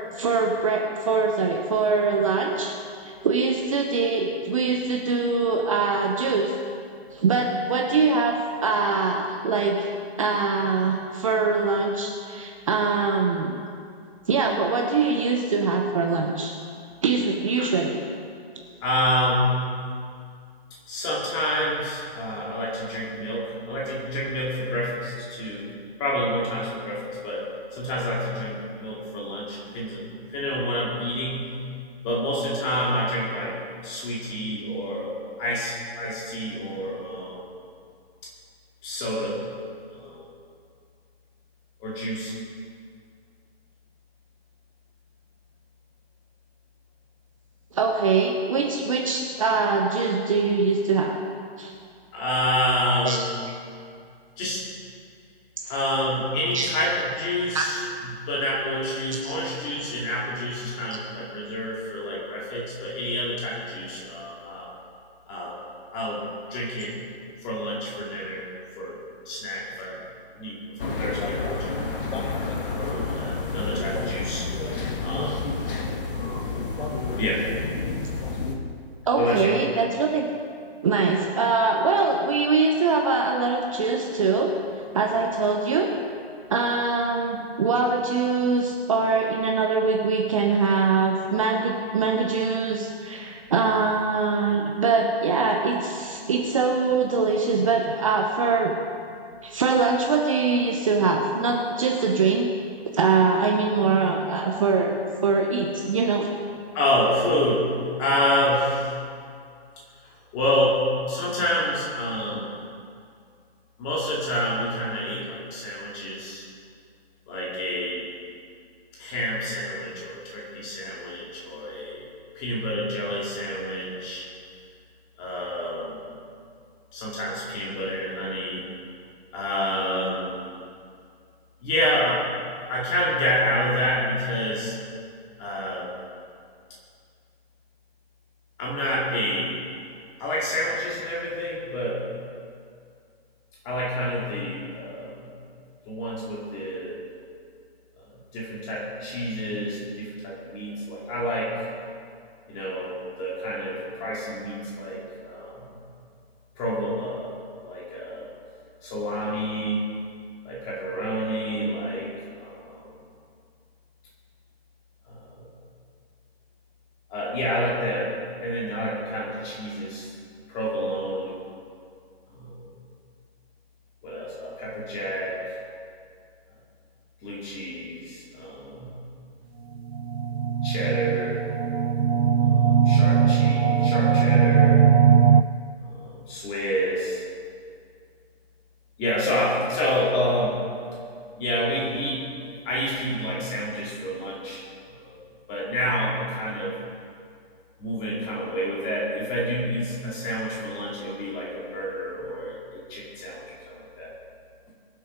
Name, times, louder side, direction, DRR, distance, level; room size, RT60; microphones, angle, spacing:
voice 1, 0.2-2.7 3.0-6.5 7.1-9.9 10.2-13.6 14.3-16.6 17.0-18.0 47.7-51.2 51.6-51.7 53.0-53.2 55.6-55.7 56.5-56.7 57.5-57.7 59.2-59.3 79.1-80.3 80.8-84.5 84.9-85.9 86.5-98.7 99.4-102.5 102.9-106.3, right 4 dB, 30° right, 2 dB, 0.9 m, -23 dB
voice 2, 18.8-19.6 20.9-25.7 26.0-27.5 27.7-31.4 32.0-33.6 33.8-37.4 38.8-39.4 39.9-40.3 41.8-42.3 52.1-53.3 54.4-54.6 55.7-64.7 65.3-65.6 65.9-66.2 66.5-66.9 67.4-68.5 68.8-69.0 69.3-70.0 70.3-71.7 72.7-74.5 75.0-75.5 77.2-77.5 79.1-79.5 106.7-107.7 108.0-108.9 110.3-112.5 113.8-116.4 117.3-118.1 119.0-122.0 122.3-124.3 125.2-126.1 126.9-128.6 129.3-130.4 131.6-132.2 132.7-134.8 135.4-135.9 138.6-139.6 140.2-142.0 143.6-145.3 145.9-147.0 148.0-151.5 152.5-155.8 156.6-157.3 157.6-158.3 158.8-159.8 160.4-162.1 162.4-162.9 165.1-165.5 167.1-170.1 170.5-171.4 172.3-172.7 174.0-175.4 177.2-179.0 180.6-181.4 182.4-184.8 185.8-187.2 189.0-190.6 191.4-192.2 192.6-195.2 195.5-196.7 197.8-204.1, equal, 15° left, -4 dB, 2.5 m, -28 dB
sound 1, 70.8-78.6, left 4 dB, 55° left, 1.8 m, -29 dB
sound 2, 179.8-185.4, right 7 dB, 70° right, 0.6 m, -19 dB
22.5 x 7.8 x 5.2 m, 2.3 s
hypercardioid pair, 165°, 32 cm